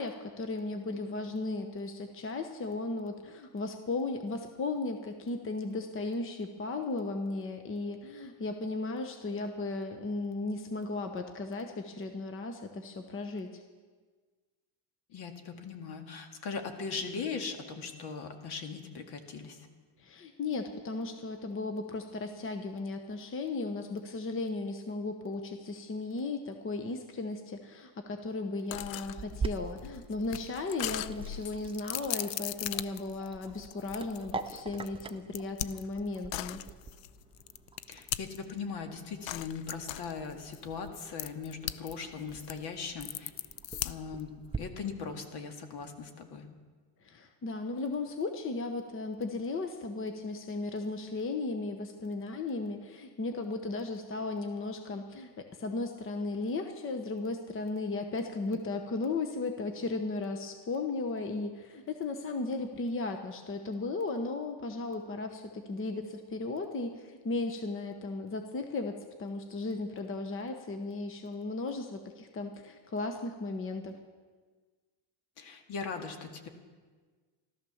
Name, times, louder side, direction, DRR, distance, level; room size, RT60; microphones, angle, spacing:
voice 1, 0.0-13.6 20.0-36.6 47.0-74.0, left 3 dB, 30° left, 6 dB, 1.0 m, -36 dB
voice 2, 15.1-19.7 37.9-43.3 43.8-46.5 75.4-76.5, left 5 dB, 55° left, 6 dB, 2.0 m, -39 dB
sound 1, 28.7-38.6 39.3-41.9 42.2-44.2, left 13 dB, 75° left, 0.7 m, -39 dB
Sink (filling or washing), 29.2-44.6, right 5 dB, 15° right, 0.4 m, -45 dB
14.0 x 13.0 x 7.1 m, 1.4 s
cardioid pair, 135°, 45 cm